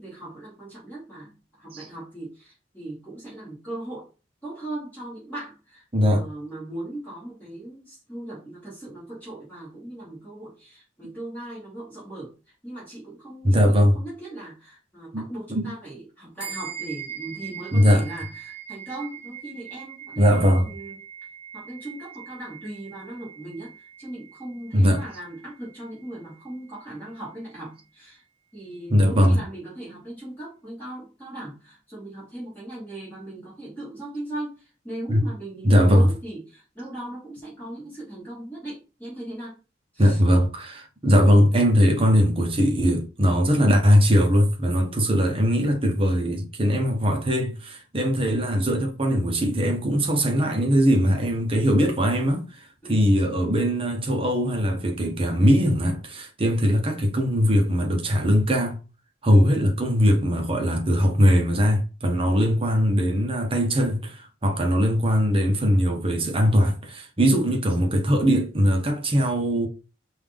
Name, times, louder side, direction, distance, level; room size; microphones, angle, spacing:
voice 1, 0.0-4.1 4.4-21.0 21.5-28.2 28.5-39.6 39.9-40.2 52.8-53.0 59.3-59.5 62.2-62.5, right 1 dB, 10° left, 2.5 m, -38 dB
voice 2, 5.9-6.2 13.4-13.9 15.1-15.7 17.7-18.0 20.2-20.7 24.7-25.0 28.9-29.4 35.1-35.3 35.6-36.1 40.0-58.8 59.2-69.7, equal, 30° right, 1.0 m, -20 dB
sound 1, 16.4-26.1, right 8 dB, 10° right, 1.8 m, -41 dB
5.5 x 2.7 x 3.6 m
head